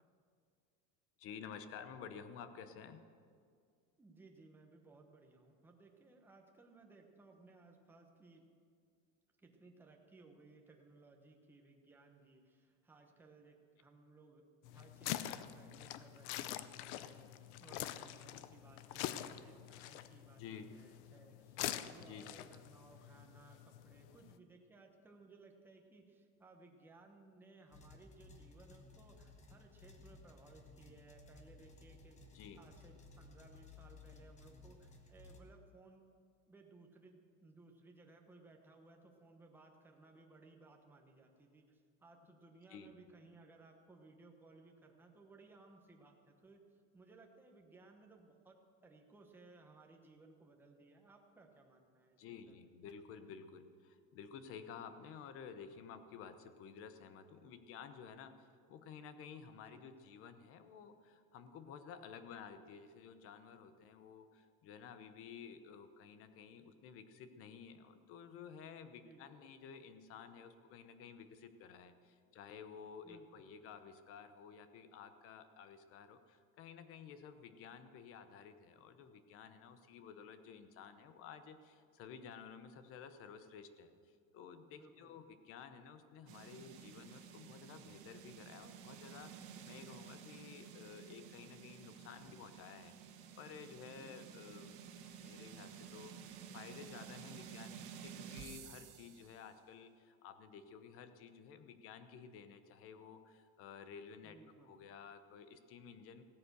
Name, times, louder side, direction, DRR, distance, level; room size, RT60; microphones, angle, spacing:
voice 1, 1.2-3.0 20.3-20.7 22.0-22.4 32.3-32.6 42.7-42.9 52.2-92.9 93.4-94.8 95.1-104.4 104.7-106.2, left 7 dB, 40° left, 11 dB, 0.9 m, -53 dB
voice 2, 4.0-8.4 9.4-14.4 14.7-36.0 36.5-52.6 59.5-59.9 69.0-69.3 73.0-73.5 84.7-85.2 93.8-94.4 104.2-104.8, right 3 dB, 5° right, 2 dB, 1.0 m, -62 dB
sound 1, 14.6-24.4, left 13 dB, 75° left, 0.7 m, -45 dB
sound 2, 27.7-35.4, left 3 dB, 20° left, 1.1 m, -58 dB
sound 3, 86.3-99.5, right 7 dB, 75° right, 1.6 m, -53 dB
16.5 x 9.4 x 6.7 m, 2.2 s
cardioid pair, 165°, 35 cm